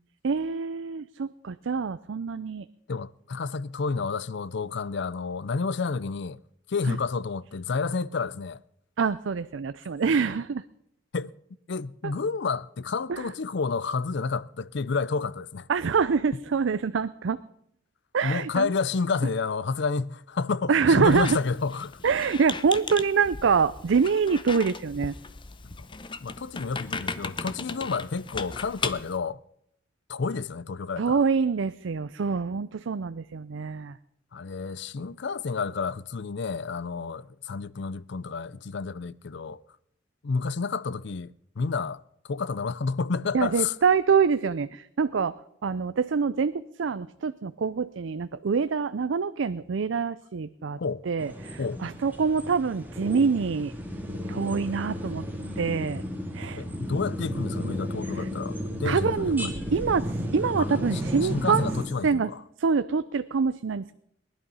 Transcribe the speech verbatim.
ええ、そっか、じゃあ、そんなに。でも、高崎遠いのは私も同感で、あの、何も知らない時に経費浮かそうと思って在来線行ったらですね、あ、そうですよね、私もね。え、群馬って関東地方のはずじゃなかったっけぐらい遠かったですね。あ、そうです、そうです、なんか。もう帰りは新幹線で、あの、さすがに、あの、しんどきましたけど、いや、本当になんか、地味に遠いですよね。まあ、栃木もよく行くんですけど、栃木群馬って結構関東だけど、遠いですよね、東京からやったら。遠いんですよ。そう、本当そうなんですよね。あれ、新幹線があるから普通にね、あの、さんじゅっぷん、よんじゅっぷんとかいちじかん弱で行くけど、昔なかった時、みんな遠かったんだろうなと思いながいや、ら、絶対遠いですよね。なんか、あの、私、その全国ツアーの一つの候補地に、なんか上田、長野県の上田市があっほて、う、ほう。あそこも多分地味に遠いなと思って、え、どうやって行くんですか、上田東京だったら。電多車ですか、やっぱ分、り。今、今は多分新新幹線が途中まで行く新幹線が、のか。そうで通ってるかもしれないんです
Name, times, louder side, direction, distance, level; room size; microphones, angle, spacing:
voice 1, 0.2-2.6 6.9-7.0 9.0-10.6 12.0-12.1 13.1-13.2 15.7-17.4 18.1-18.7 20.7-21.4 22.0-25.1 31.0-33.9 43.3-45.3 45.6-50.8 51.1-53.7 54.3-55.2 55.6-56.0 56.3-56.6 58.2-58.3 58.8-60.1 60.3-61.7 62.0-62.3 62.6-64.0, right 5 dB, 80° right, 0.5 m, -25 dB
voice 2, 2.9-6.4 6.7-8.6 11.1-11.3 11.7-15.7 18.2-22.0 26.2-29.4 30.1-31.2 34.3-39.6 40.2-42.0 42.3-43.7 50.8-51.0 51.6-51.8 56.6-59.5 60.6-62.4, left 4 dB, 65° left, 0.5 m, -30 dB
Squeak, 21.0-29.2, left 4 dB, 25° left, 0.7 m, -37 dB
sound 1, 51.2-61.8, equal, 10° right, 2.4 m, -33 dB
20.0 x 11.0 x 5.5 m
head